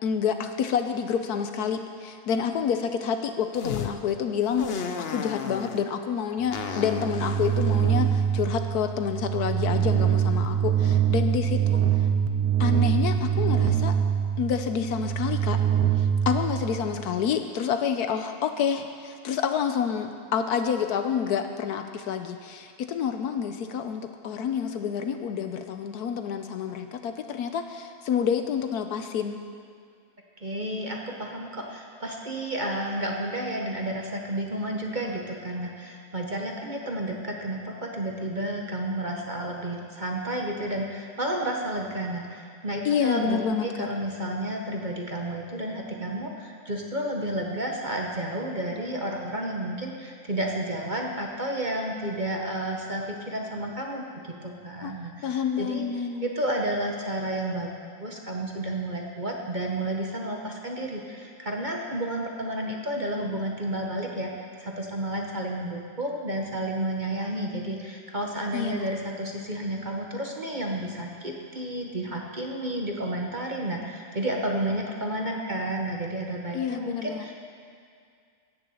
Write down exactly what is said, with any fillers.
Enggak aktif lagi di grup sama sekali, dan aku nggak sakit hati waktu temen aku itu bilang, "Aku jahat banget dan aku maunya" dan temen aku itu maunya curhat ke temen satu lagi aja, nggak mau sama aku. Dan di situ, anehnya aku ngerasa nggak sedih sama sekali, Kak. Aku nggak sedih sama sekali, terus aku yang kayak, "Oh, oke." Terus aku langsung out aja gitu, aku nggak pernah aktif lagi. Itu normal nggak sih, Kak, untuk orang yang sebenarnya udah bertahun-tahun temenan sama mereka, tapi ternyata semudah itu untuk ngelepasin? Oke, aku paham kok. Pasti, eee, nggak mudah ya dan ada rasa kebingungan juga gitu kan. Nah, wajarnya kan ini teman dekat, kenapa kok tiba-tiba kamu merasa lebih santai gitu ya dan malah merasa lega. Nah nah itu Iya, hal bener baik banget, nih Kak. kalau misalnya pribadi kamu itu dan hati kamu justru lebih lega saat jauh dari orang-orang yang mungkin tidak sejalan atau yang tidak, eee, sepikiran sama kamu, begitu kan. Nah, Paham jadi banget. itu adalah cara yang bagus, kamu sudah mulai kuat dan mulai bisa melepaskan diri. Karena hubungan pertemanan itu adalah hubungan timbal balik ya, satu sama lain saling mendukung dan saling menyayangi. Jadi kalau seandainya Iya, dari satu sisi hanya kamu terus nih yang disakiti, dihakimi, dikomentarin, nah jadi apa gunanya pertemanan kan? Nah jadi ada iya baiknya bener mungkin banget.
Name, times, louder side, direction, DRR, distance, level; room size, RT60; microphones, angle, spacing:
voice 1, 0.0-11.8 12.6-13.9 14.4-15.6 16.0-29.4 42.8-43.9 54.8-54.9 55.2-56.3 68.5-68.9 76.5-77.3, left 7 dB, 70° left, 7 dB, 1.2 m, -28 dB
sound 1, 3.5-3.9 4.6-5.8 6.5-8.9, left 6 dB, 55° left, 0.7 m, -34 dB
sound 2, 6.5-17.2, right 9 dB, 70° right, 1.1 m, -24 dB
voice 2, 30.4-77.3, right 1 dB, 30° right, 0 dB, 1.1 m, -31 dB
16.5 x 7.0 x 7.1 m, 2.3 s
omnidirectional pair, 1.8 m